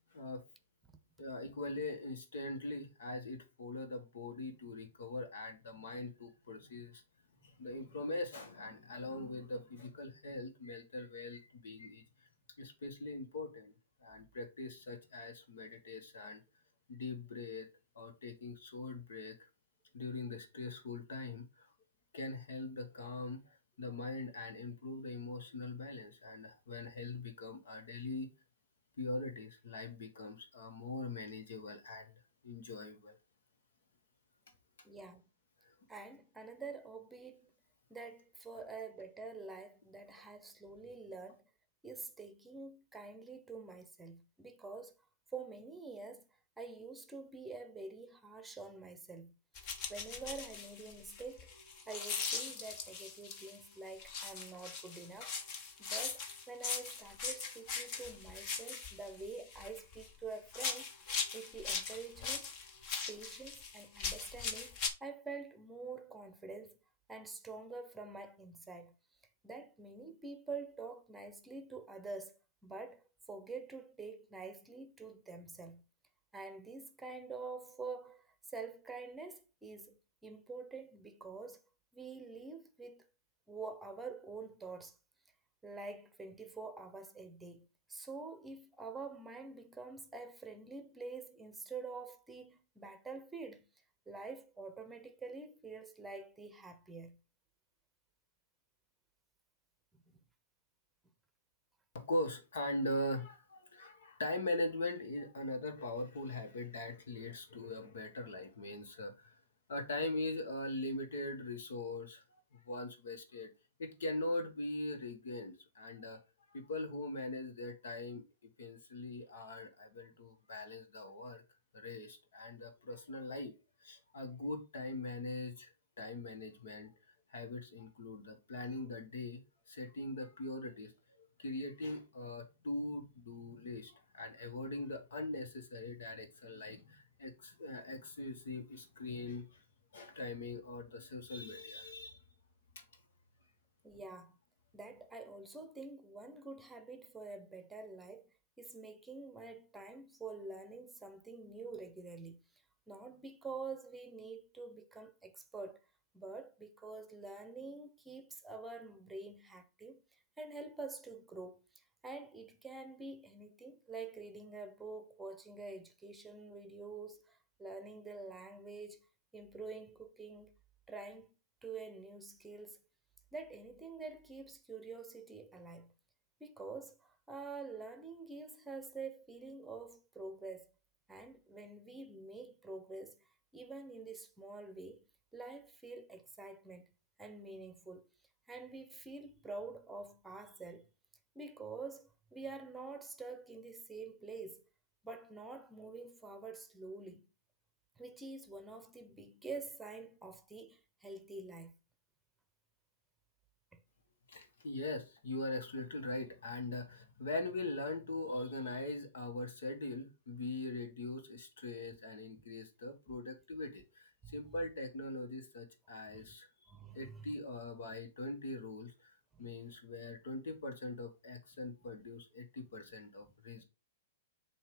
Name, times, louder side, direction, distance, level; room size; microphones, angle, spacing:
voice 1, 0.1-0.4 1.2-7.0 7.4-12.0 12.6-13.7 14.0-16.4 16.9-17.7 17.9-19.5 19.9-21.7 22.1-28.3 29.0-33.2 35.6-35.7 101.9-109.4 109.7-112.2 112.5-113.5 113.8-116.2 116.5-118.2 118.6-121.4 121.7-123.5 123.8-126.9 127.3-130.9 131.2-139.6 139.9-142.2 142.7-142.8 204.3-223.6, left 2 dB, 75° left, 1.5 m, -42 dB
voice 2, 34.8-35.2 35.9-37.5 37.9-41.5 41.8-44.9 45.3-46.3 46.6-55.3 55.8-60.9 61.3-62.5 62.9-66.8 67.1-69.0 69.4-75.8 76.3-81.6 81.9-83.1 83.5-85.0 85.6-93.6 94.1-97.2 99.9-100.0 143.8-144.4 144.7-148.3 148.6-155.8 156.1-169.1 169.3-170.5 170.9-171.3 171.6-172.8 173.3-175.9 176.4-180.7 181.1-183.2 183.5-185.0 185.3-186.8 187.2-188.1 188.5-190.9 191.3-194.6 195.0-197.3 198.0-201.8 203.7-203.8 214.2-214.3 216.1-216.3 216.7-217.3 219.3-219.6 223.6-223.7, right 4 dB, 10° right, 0.9 m, -47 dB
sound 1, 49.5-53.6 54.0-60.1 60.5-64.9, left 5 dB, 45° left, 1.3 m, -40 dB
7.2 x 2.8 x 5.0 m
hypercardioid pair, 120°, 0 cm